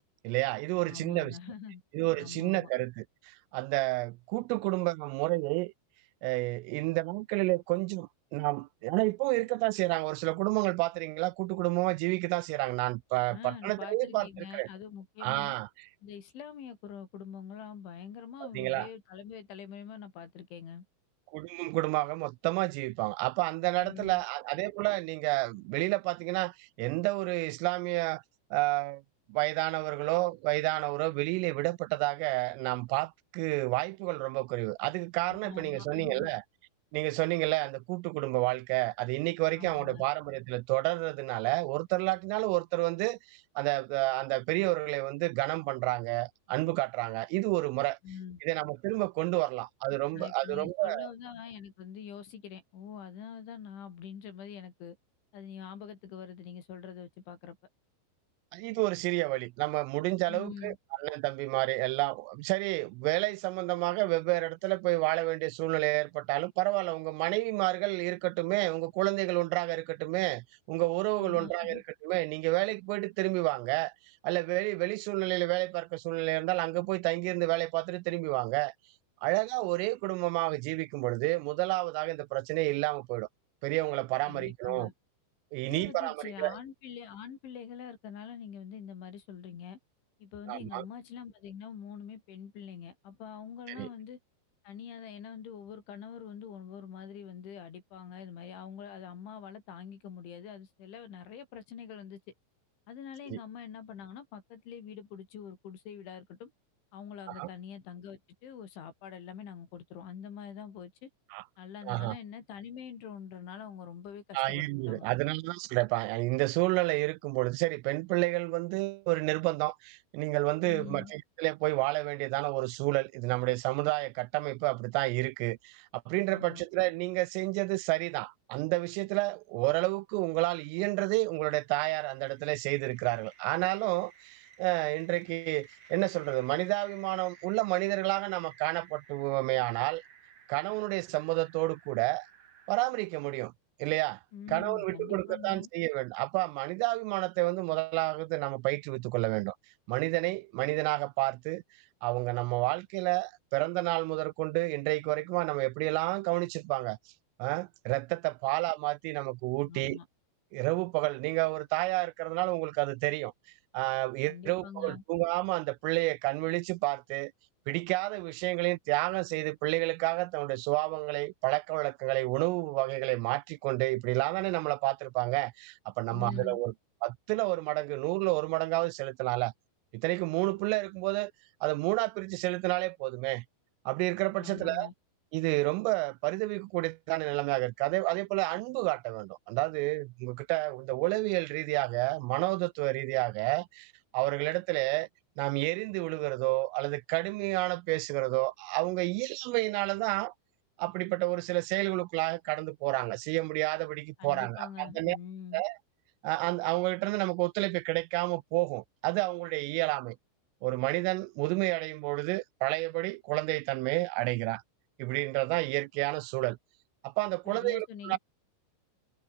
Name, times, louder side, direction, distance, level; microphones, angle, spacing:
voice 1, 0.2-1.4 1.9-5.7 6.2-14.3 14.5-14.7 15.2-15.7 18.4-18.9 21.3-28.2 28.5-29.0 29.3-36.4 36.9-48.0 48.4-51.1 58.5-60.7 61.0-73.9 74.2-78.7 79.2-83.3 83.6-84.9 85.5-86.6 90.5-90.9 93.7-93.9 103.3-103.4 107.3-107.5 111.3-111.4 111.8-112.2 114.3-140.0 140.5-142.3 142.7-143.5 143.8-144.2 144.5-149.6 149.9-151.6 152.0-157.0 157.4-160.0 160.5-163.3 163.7-167.3 167.7-176.7 177.0-179.5 179.9-181.3 181.6-183.4 183.9-184.9 185.3-195.1 195.4-200.3 200.8-205.2 205.5-205.8 206.2-210.2 210.6-214.6 215.0-216.6 217.0-218.2, right 24 dB, 90° right, 3.2 m, -30 dB
voice 2, 0.9-1.8 2.1-2.7 13.3-15.6 16.0-20.8 23.8-24.3 35.3-36.3 39.6-40.1 48.0-48.4 49.3-49.4 50.1-55.0 55.3-57.6 60.3-60.8 71.2-71.8 84.3-84.9 85.6-89.8 90.2-94.2 94.6-102.2 102.9-106.5 106.9-111.1 111.6-115.1 120.6-121.1 126.3-126.6 144.3-145.7 159.7-160.1 164.3-165.0 176.1-176.6 184.4-184.9 204.2-205.6 217.5-218.2, left 8 dB, 70° left, 6.0 m, -45 dB
sound 1, 131.0-142.9, right 8 dB, 50° right, 2.1 m, -57 dB
omnidirectional pair, 5.7 m